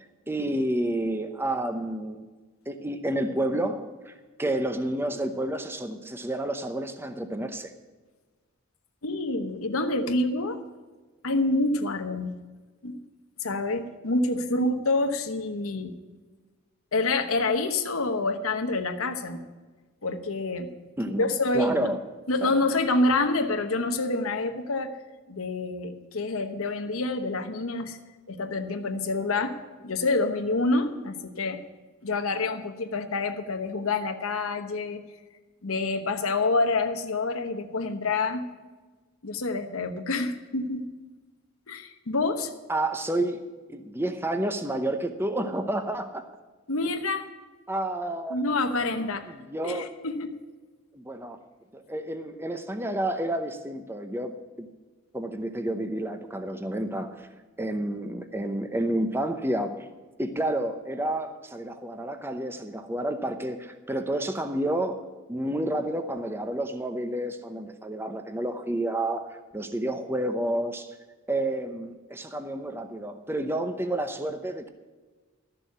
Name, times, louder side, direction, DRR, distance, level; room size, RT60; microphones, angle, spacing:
voice 1, 0.3-2.3 2.7-4.1 4.4-7.7 21.0-21.3 21.5-22.0 22.4-22.6 42.7-43.4 43.7-46.3 47.7-48.4 49.3-49.8 50.9-51.4 51.7-54.7 55.1-57.3 57.6-59.9 60.2-70.9 71.3-74.7, right 1 dB, 10° right, 8 dB, 0.7 m, -30 dB
voice 2, 9.0-10.6 11.2-12.3 12.8-13.0 13.4-15.9 16.9-19.4 20.0-20.7 21.2-21.9 22.3-25.0 25.3-28.0 28.3-29.6 29.8-31.6 32.0-35.0 35.6-38.4 39.2-40.9 41.7-42.5 46.7-47.3 48.3-49.3 49.6-50.4, left 2 dB, 80° left, 6 dB, 1.1 m, -27 dB
13.0 x 7.0 x 9.3 m, 1.3 s
head